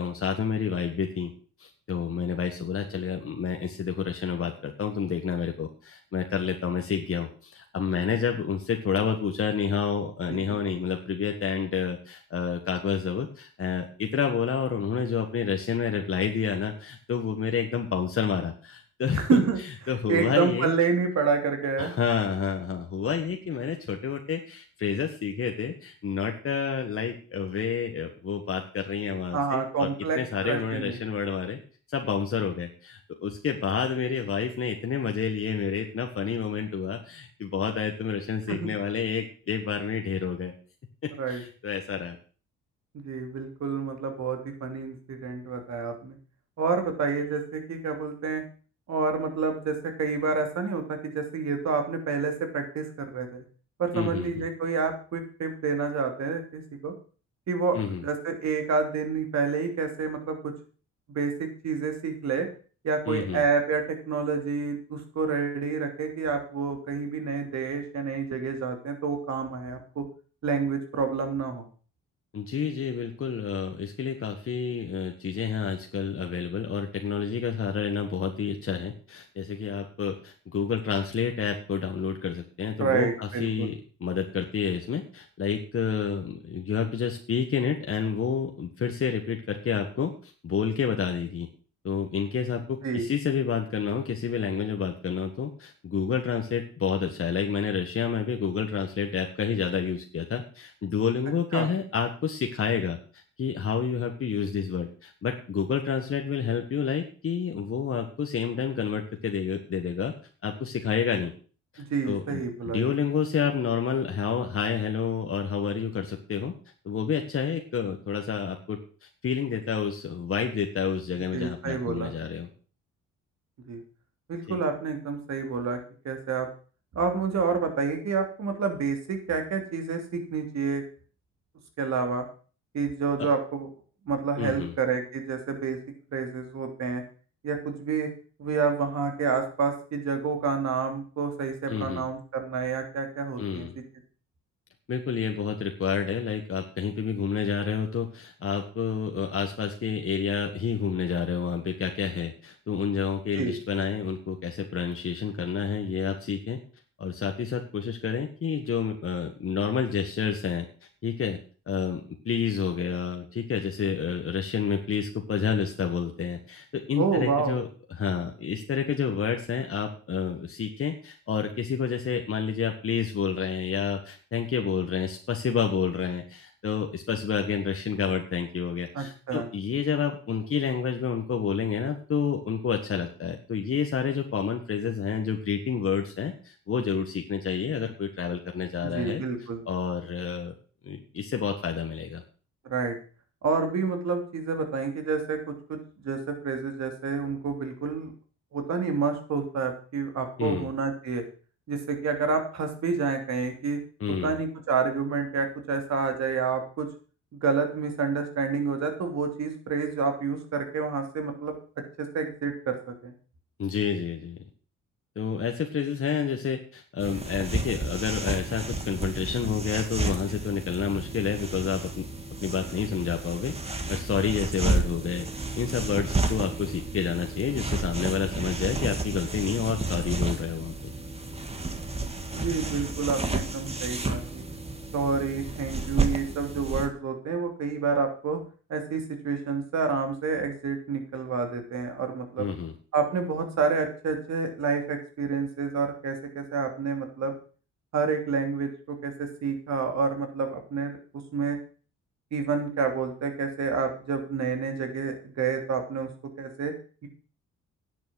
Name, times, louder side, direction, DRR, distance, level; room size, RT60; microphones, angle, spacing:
voice 1, 0.0-1.3 1.6-19.4 19.9-20.7 21.8-29.9 30.1-31.6 31.9-40.5 41.3-42.2 53.9-54.5 57.7-58.0 63.1-63.4 72.3-91.5 91.8-103.0 103.4-110.1 110.4-111.3 111.7-116.5 116.8-122.5 124.5-124.6 133.2-133.3 134.4-134.7 141.7-142.0 143.4-143.8 144.9-156.6 157.0-160.7 161.0-161.4 161.7-189.2 189.6-190.5 190.8-192.2 200.4-200.7 204.0-204.4 213.6-214.4 215.1-222.1 222.4-225.3 225.5-230.7 242.4-242.7, left 7 dB, 45° left, 4 dB, 1.5 m, -29 dB
voice 2, 19.1-19.6 20.1-21.9 29.3-31.0 38.5-38.7 41.1-41.4 42.9-46.2 46.6-48.4 48.9-53.4 53.8-56.9 57.5-57.8 58.0-60.5 61.1-62.5 62.8-70.0 70.4-71.6 82.8-83.7 92.8-93.1 101.5-101.7 111.8-112.8 121.3-122.1 123.7-123.8 124.3-125.8 126.0-126.5 126.9-130.8 131.8-132.2 132.7-133.7 134.1-135.8 136.1-137.0 137.4-138.1 138.4-143.8 153.3-153.5 167.0-167.6 178.9-179.5 188.8-189.6 192.6-193.0 193.4-198.1 198.5-201.2 201.7-203.8 204.2-206.9 207.3-211.5 212.0-213.1 232.3-234.5 234.9-238.4 238.7-242.5 242.9-247.3 247.9-251.0 251.3-251.6 252.3-256.1 256.4-256.7 257.0-257.1, right 5 dB, 60° right, 6 dB, 3.0 m, -28 dB
sound 1, 217.0-236.9, right 3 dB, 20° right, 1.9 m, -31 dB
9.9 x 8.6 x 6.3 m, 0.38 s
cardioid pair, 90°, 30 cm